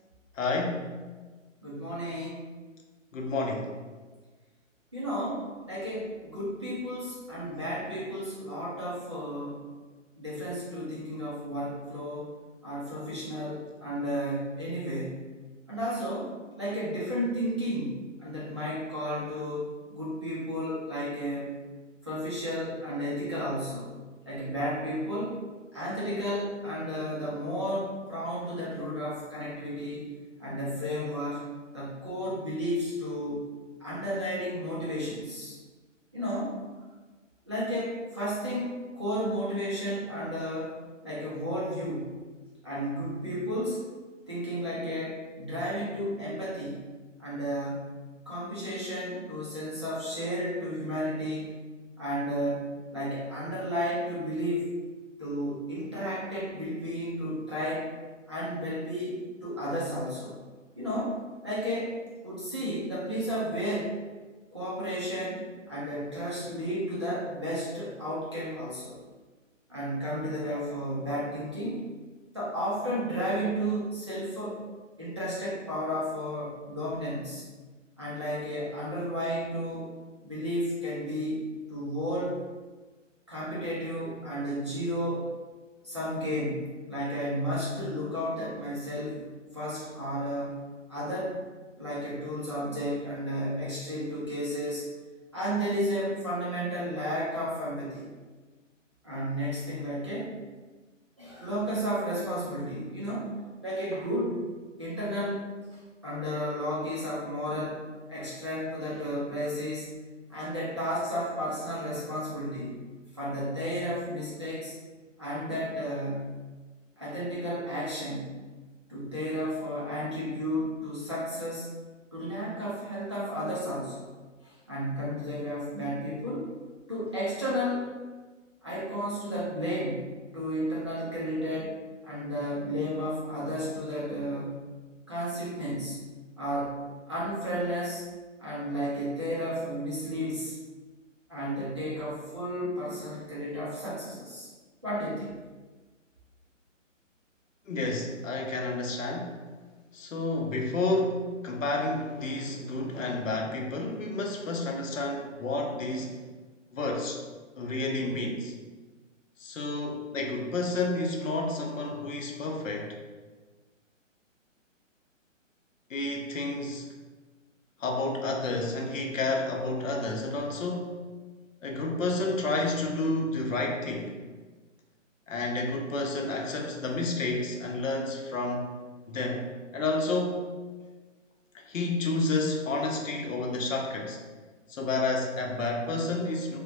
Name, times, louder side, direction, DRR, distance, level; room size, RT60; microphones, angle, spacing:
voice 1, 0.4-0.9 3.1-3.7 147.7-149.4 149.9-156.2 156.7-157.2 157.6-158.5 159.4-163.0 165.9-166.9 167.8-171.0 171.6-174.2 175.3-178.8 179.1-180.5 181.5-184.2 184.7-186.6, left 2 dB, 75° left, 2 dB, 0.6 m, -30 dB
voice 2, 1.6-2.5 4.9-9.6 10.1-12.3 12.6-15.1 15.7-16.3 16.6-21.5 22.0-23.9 24.3-25.4 25.7-30.1 30.4-31.4 31.7-33.4 33.8-35.6 36.1-36.5 37.5-40.7 41.0-42.1 42.6-43.8 44.3-46.8 47.2-47.8 48.3-51.5 52.0-52.6 52.9-54.7 55.2-57.9 58.3-60.3 60.8-61.9 62.2-64.0 64.5-69.0 69.7-71.8 72.3-74.6 75.0-77.4 78.0-79.9 80.2-81.4 81.7-82.4 83.3-85.2 85.8-89.2 89.5-90.6 90.9-91.4 91.7-94.9 95.3-98.1 99.0-100.3 101.2-103.3 103.6-104.4 104.8-105.5 105.7-107.8 108.1-109.9 110.3-112.8 113.1-114.7 115.2-116.3 117.0-118.3 118.9-121.7 122.1-124.1 124.4-126.5 126.9-128.0 128.6-131.7 132.0-134.5 135.1-136.0 136.4-136.8 137.1-138.1 138.4-140.6 141.3-144.5 144.8-145.3, equal, 25° right, -10 dB, 0.3 m, -32 dB
2.9 x 2.1 x 2.7 m, 1.3 s
hypercardioid pair, 145°, 39 cm